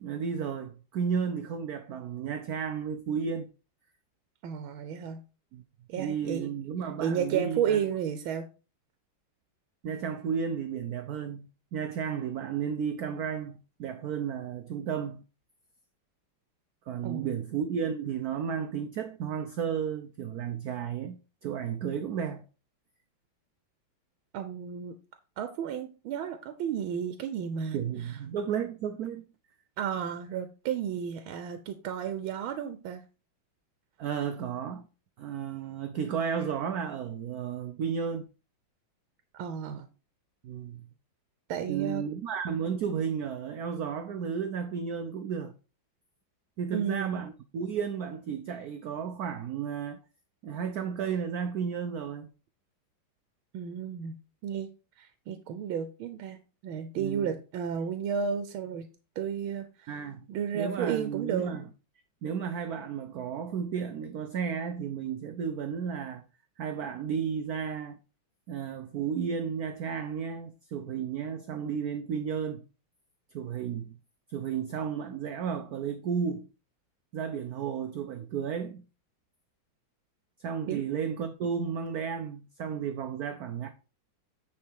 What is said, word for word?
Nó đi rồi. Quy Nhơn thì không đẹp bằng Nha Trang với Phú Yên. Ờ vậy hả? Dạ, Thì vậy nếu mà vậy Nha bạn Trang đi Phú Yên thì sao? Nha Trang Phú Yên thì biển đẹp hơn. Nha Trang thì bạn nên đi Cam Ranh, đẹp hơn là trung tâm. Ồ. Còn biển Phú Yên thì nó mang tính chất hoang sơ, kiểu làng chài ấy, chụp ảnh cưới cũng đẹp. Ông ở Phú Yên nhớ là có cái gì cái gì mà Kiểu dốc lết dốc lết. ờ rồi cái gì à, kỳ cò eo gió đúng không ta? Ờ, có. Ờ, Kỳ Coi Eo Gió là ở ờ, Quy Nhơn. Ờ Ừ. Ừ, tại ờ, nếu mà muốn chụp hình ở eo gió các thứ ra Quy Nhơn cũng được. Thì thực ra ừm, bạn ở Phú Yên bạn chỉ chạy có khoảng à, hai trăm cây là ra Quy Nhơn rồi. ừm, nghe nghe cũng được với ta, rồi đi du lịch Ừ. ờ, Quy Nhơn xong rồi tôi ờ, À, đưa nếu ra Phú mà Yên cũng nếu được. mà nếu mà hai bạn mà có phương tiện có xe ấy, thì mình sẽ tư vấn là hai bạn đi ra à, Phú Yên Nha Trang nhé, chụp hình nhé, xong đi lên Quy Nhơn chụp hình. Chụp hình xong bạn rẽ vào Pleiku, ra biển hồ chụp ảnh cưới, xong thì Biển lên Kon Tum Măng Đen, xong thì vòng ra Quảng Ngãi.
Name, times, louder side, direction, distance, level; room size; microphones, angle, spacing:
voice 1, 0.0-3.5 5.5-5.6 6.0-7.9 9.8-15.2 16.9-22.5 27.7-29.2 34.0-34.9 35.2-38.3 40.4-40.9 41.7-45.6 46.6-50.0 50.4-52.3 56.9-57.4 59.9-60.3 60.5-61.7 62.2-66.2 66.6-68.0 68.5-72.6 73.3-74.0 74.3-76.5 77.1-78.8 80.4-83.7, right 7 dB, 65° right, 1.0 m, -33 dB
voice 2, 4.4-5.2 5.9-6.5 7.0-8.4 17.0-17.4 24.3-24.9 25.4-28.2 29.8-33.0 39.3-39.9 41.5-42.0 46.7-47.2 53.5-54.2 54.4-54.7 55.0-58.9 59.2-61.5 80.7-80.8, right 8 dB, 90° right, 1.6 m, -33 dB
9.6 x 4.5 x 4.6 m
omnidirectional pair, 2.2 m